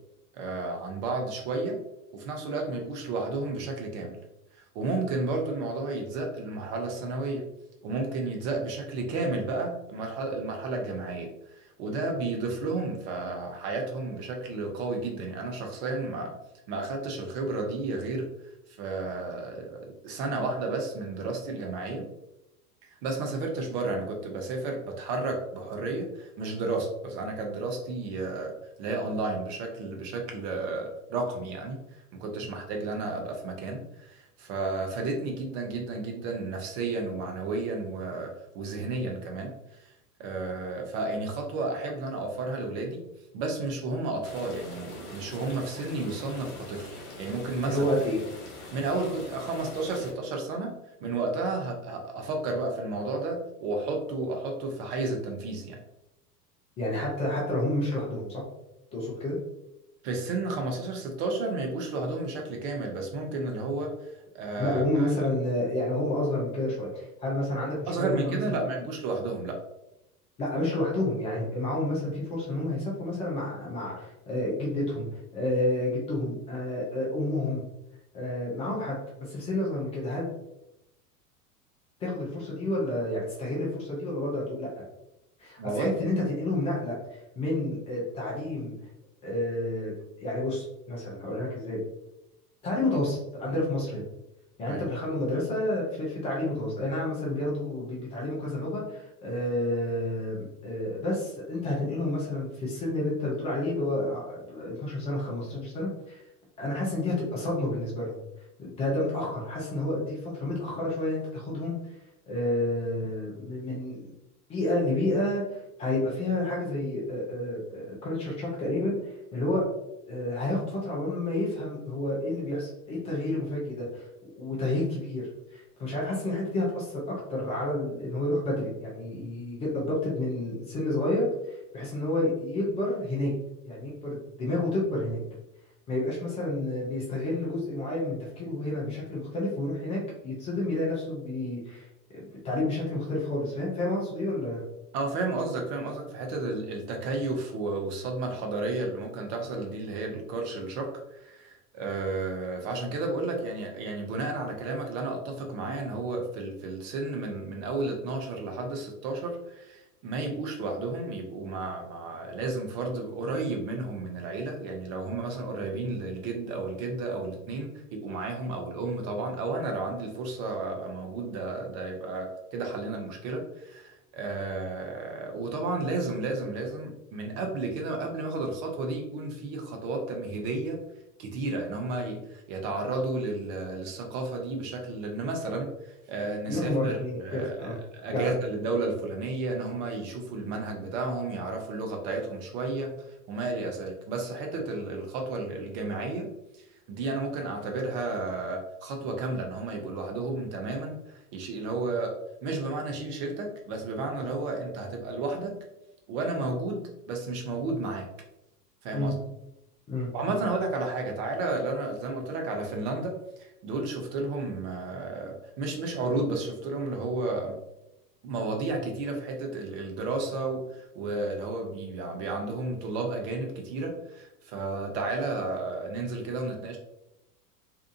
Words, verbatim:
آآ عن بعض شوية، وفي نفس الوقت ما يبقوش لوحدهم بشكل كامل. وممكن برضه الموضوع يتزق للمرحلة الثانوية، وممكن يتزق بشكل كامل بقى المرحلة المرحلة الجامعية، وده بيضيف لهم في حياتهم بشكل قوي جدًا. يعني أنا شخصيًا ما ما أخدتش الخبرة دي غير في سنة واحدة بس من دراستي الجامعية، بس ما سافرتش برّه. يعني كنت باسافر باتحرك بحرية مش دراسة، بس أنا كانت دراستي آه، اللي هي أونلاين بشكل بشكل آه، رقمي يعني، ما كنتش محتاج إن أنا أبقى في مكان. ففادتني جدًا، جدًا، جدًا نفسيًا ومعنويًا و وذهنيًا كمان. آآ فيعني خطوة أحب إن أنا أوفّرها لولادي، بس مش وهُم أطفال، يعني مش وهُم في سِن يُصنَّف كطفل. يعني ممكن اللي هو مثلًا قد إيه؟ من أول خمستاشر، ستاشر سنة، من وقتها ه ه أفكّر بقى في الموضوع ده وأحطّه أحطّه في حيّز التنفيذ يعني. يعني حتى حتى لو هم مش لوحدهم، صح؟ تقصد كده؟ في السِن خمستاشر، ستاشر ما يبقوش لوحدهم بشكل كامل، بس ممكن اللي هو لا، آآ وهم مثلا يعني هم اصغر من كده شويه، هل مثلا عندك مشكله أصغر ان من هم كده لأ، مثلا؟ ما يبقوش لوحدهم لأ. لا، مش لوحدهم، يعني معاهم مثلا في فرصه ان هم هيسافروا مثلا مع مع آه، جدتهم، آه، جدهم، آه، آه، امهم، آه، معاهم حد بس في سن اصغر من كده، هل تاخد الفرصه دي ولا يعني تستغل الفرصه دي، ولا برضه هتقول لا؟ اصل والله حته ان انت تنقلهم نقله من آه، تعليم، آه، يعني بص مثلا هقولها لك ازاي. تعليم متوسط عندنا في مصر هنا، يعني انت أيوه. بتدخله مدرسه في في تعليم متوسط، اي نعم مثلا بياخدوا بي- بيتعلموا كذا لغه، آه، آه، بس انت هتنقلهم مثلا في السن اللي انت بتقول عليه اللي هو اتناشر سنه خمستاشر سنه. انا حاسس ان دي هتبقى صدمه بالنسبه لهم. ده ده متاخر، حاسس ان هو دي فتره متاخره شويه ان انت تاخدهم آه، من من بيئه لبيئه هيبقى فيها حاجه زي كالتشر شوك تقريبا، اللي هو آه، هياخد فتره عقبال ما يفهم هو ايه اللي بيحصل، ايه التغيير المفاجئ ده، وتغيير كبير. فمش عارف، حاسس ان الحته دي هتاثر اكتر على ال- ان هو يروح بدري، يعني يجيت ادابتد من سن صغير، بحيث ان هو يكبر هناك، يعني يكبر دماغه تكبر هناك، ما يبقاش مثلا بيستغل جزء معين من تفكيره هنا بشكل مختلف ويروح هناك يتصدم يلاقي نفسه بي... التعليم بشكل مختلف خالص. فاهم فاهم اقصد ايه ولا؟ آه، فاهم قصدك، فاهم قصدك في حتّة ال التكيُّف و والصدمة الحضارية اللي ممكن تحصل دي اللي هي الcultural shock. آآ فعشان كده باقول لك يعني يعني بناءً على كلامك اللي أنا أتّفق معاه إن هو في ال في السِن من من أول اتناشر لحد ستاشر ما يبقوش لوحدهم، يبقوا مع مع لازم فرد قريب منهم من العيلة. يعني لو هم مثلا قريبين للجد أو الجدة أو الاتنين يبقوا معاهم، أو الأم طبعا، أو أنا لو عندي الفرصة أبقى موجود، ده ده يبقى كده حلينا المشكلة. آه وطبعا لازم لازم لازم من قبل كده، قبل ما اخد الخطوة دي، يكون في خطوات تمهيدية كتيرة ان هم ي- يتعرضوا لل- للثقافة دي بشكل ان مثلا آه مرة نسافر اتنين كده، اه. آه اجازة فعلا. للدولة الفلانية، ان هم يشوفوا المنهج بتاعهم، يعرفوا اللغة بتاعتهم شوية وما الى ذلك. بس حتة ال- الخطوة الجامعية دي انا ممكن اعتبرها خطوة كاملة، ان هم يبقوا لوحدهم تماما. يش... اللي هو مش بمعنى شيل شيلتك، بس بمعنى اللي هو انت هتبقى لوحدك وانا موجود بس مش موجود معاك. فاهم امم. قصدي؟ امم. وعامة اقول لك على حاجة، تعالى اللي انا زي ما قلت لك على فنلندا. دول شفت لهم آه، مش مش عروض، بس شفت لهم اللي هو مواضيع كتيرة في حتة ال- الدراسة و- واللي هو بي بي عندهم طلاب أجانب كتيرة. فتعالى ننزل كده ونتناقش.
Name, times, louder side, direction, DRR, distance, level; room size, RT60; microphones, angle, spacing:
voice 1, 0.3-1.8 2.1-4.2 4.7-7.4 7.8-16.4 16.7-18.3 18.8-22.1 22.9-31.8 32.1-39.9 40.2-43.0 43.3-47.8 48.7-50.7 51.0-55.8 60.0-65.1 67.9-69.6 85.6-86.0 94.7-94.8 144.9-180.8 181.2-192.9 193.3-196.3 196.9-202.2 202.4-205.6 206.1-208.1 208.8-209.1 210.1-217.6 218.2-226.8, right 3 dB, 45° right, 2 dB, 0.7 m, -32 dB
sound 1, 44.2-50.1, left 2 dB, 65° left, 1.0 m, -44 dB
voice 2, 47.6-48.2 56.8-58.4 58.9-59.4 64.6-68.8 70.4-77.6 78.1-80.3 82.0-84.8 85.4-87.0 87.4-88.8 89.2-91.8 92.6-94.0 94.6-106.2 106.6-108.2 108.6-111.7 112.3-114.1 114.5-119.7 120.1-124.1 124.4-133.3 133.7-135.2 135.9-141.8 142.1-144.6 186.5-187.8 188.1-188.2 208.9-209.1 209.9-210.4, left 1 dB, 15° left, -4 dB, 0.3 m, -30 dB
2.7 x 2.3 x 2.4 m, 0.89 s
figure-of-eight pair, 90°, 48 cm